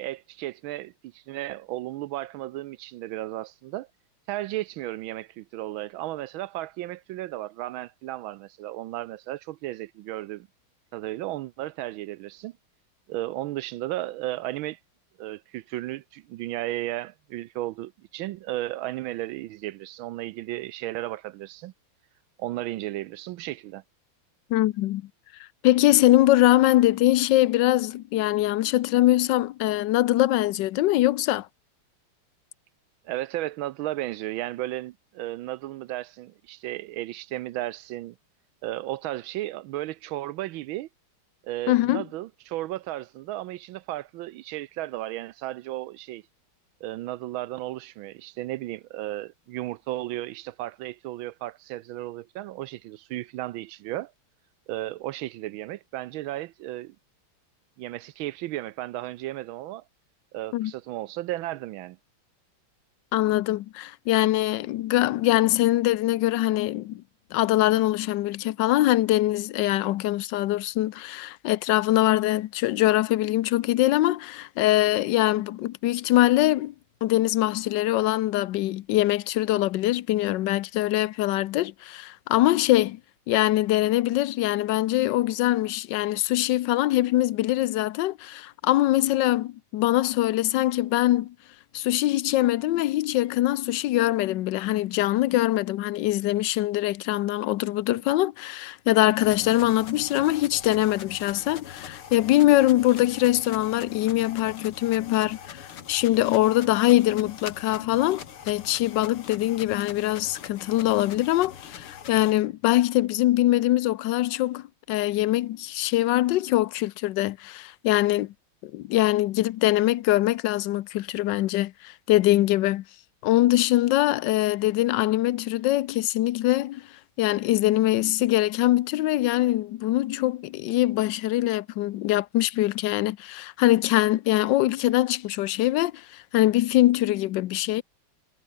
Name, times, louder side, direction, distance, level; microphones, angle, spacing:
voice 1, 0.0-3.9 4.3-10.5 10.9-12.6 13.1-14.8 15.2-21.7 22.4-23.8 33.0-38.1 38.6-40.9 41.4-46.2 46.8-54.1 54.7-57.0 57.8-59.8 60.3-62.0, right 15 dB, 75° right, 1.3 m, -34 dB
voice 2, 24.5-25.1 25.4-31.5 41.7-42.0 60.5-60.7 63.1-67.0 67.3-76.7 77.0-83.0 83.3-91.3 91.7-118.3 118.6-122.8 123.2-126.9 127.2-137.8, left 15 dB, 70° left, 1.2 m, -23 dB
sound 1, 99.2-112.3, left 8 dB, 90° left, 2.8 m, -43 dB
omnidirectional pair, 2.3 m